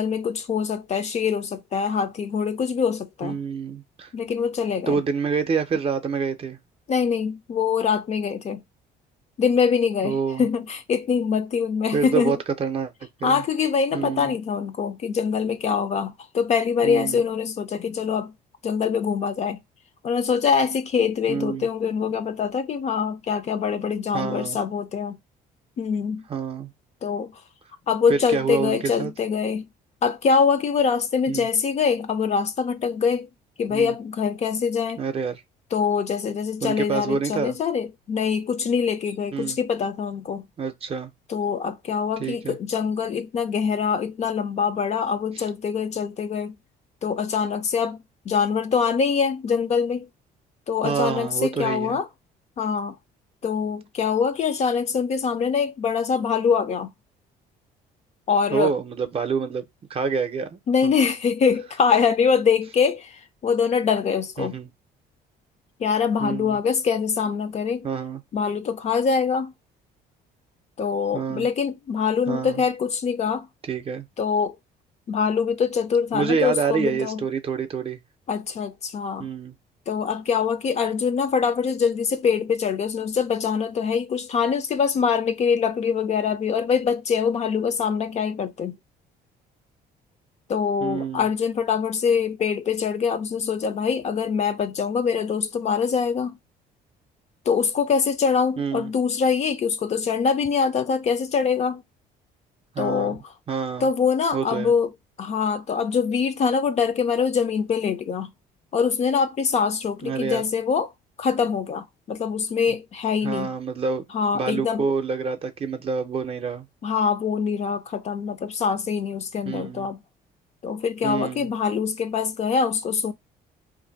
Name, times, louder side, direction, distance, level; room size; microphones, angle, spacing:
voice 1, 0.0-3.4 4.1-5.0 6.9-8.6 9.4-12.4 13.2-18.3 18.6-19.6 20.0-25.2 25.8-26.2 27.0-27.4 27.9-29.6 30.0-33.3 33.6-35.0 35.7-40.5 41.3-46.5 47.0-48.0 48.3-50.1 50.7-52.1 52.6-53.0 53.4-56.9 58.3-58.7 60.7-64.6 65.8-67.9 68.3-69.5 70.8-73.5 74.2-74.6 75.1-77.2 78.3-79.3 79.9-88.8 90.5-96.4 97.5-101.8 102.8-103.2 103.8-104.9 105.2-108.3 108.7-110.9 111.2-113.5 114.1-114.8 116.8-120.0 120.6-123.1, left 6 dB, 40° left, 0.5 m, -24 dB
voice 2, 3.2-4.1 4.9-6.6 10.0-10.4 11.9-12.9 13.2-13.4 13.9-14.3 16.8-17.2 21.3-21.7 24.1-24.6 26.3-26.7 28.1-29.1 31.3-31.5 33.7-33.9 35.0-35.4 36.6-37.6 39.3-39.6 40.6-41.1 42.2-42.6 45.4-45.5 50.8-52.0 58.5-59.6 59.9-60.9 64.4-64.7 66.2-66.6 67.8-68.2 71.1-71.5 72.3-72.6 73.7-74.1 76.1-78.0 79.2-79.6 90.8-91.3 98.6-98.9 102.7-103.2 103.5-103.9 104.3-104.7 110.0-110.4 113.2-114.0 114.3-116.7 119.4-119.9 121.0-121.5, right 5 dB, 35° right, 0.6 m, -27 dB
2.7 x 2.6 x 3.8 m
cardioid pair, 110°, 17 cm